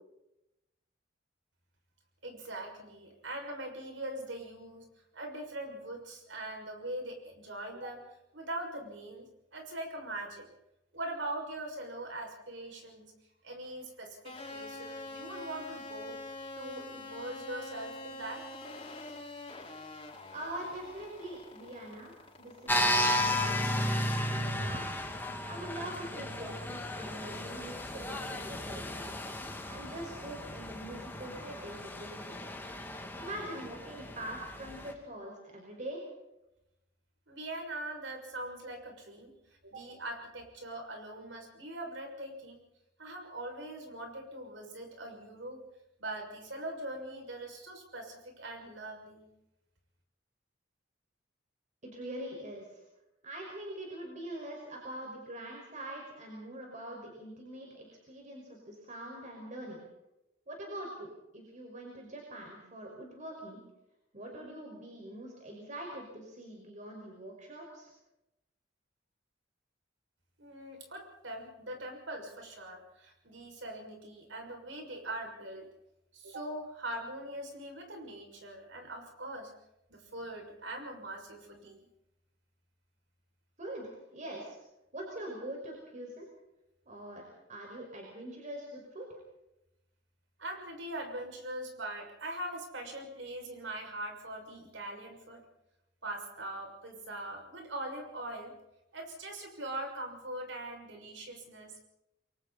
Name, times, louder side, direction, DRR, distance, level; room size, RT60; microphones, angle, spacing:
voice 1, 2.2-4.9 5.1-8.0 8.3-10.5 10.9-13.1 13.4-16.2 16.6-18.5 37.3-39.3 39.6-42.6 43.0-45.6 46.0-49.3 70.4-75.7 76.1-79.5 79.9-81.8 90.4-95.4 96.0-98.6 98.9-101.9, right 1 dB, 75° right, 3 dB, 6.3 m, -42 dB
sound 1, 14.2-24.4, left 2 dB, 30° left, 4.7 m, -46 dB
voice 2, 20.3-22.1 22.4-24.8 25.5-29.2 29.7-32.4 33.1-36.1 51.8-52.8 53.2-59.8 60.5-63.6 64.1-67.9 83.6-84.6 84.9-86.3 86.9-89.1, right 1 dB, 40° right, 0 dB, 5.4 m, -43 dB
sound 2, 22.7-34.9, left 1 dB, 10° left, 2.4 m, -34 dB
29.5 x 23.5 x 4.2 m, 0.91 s
head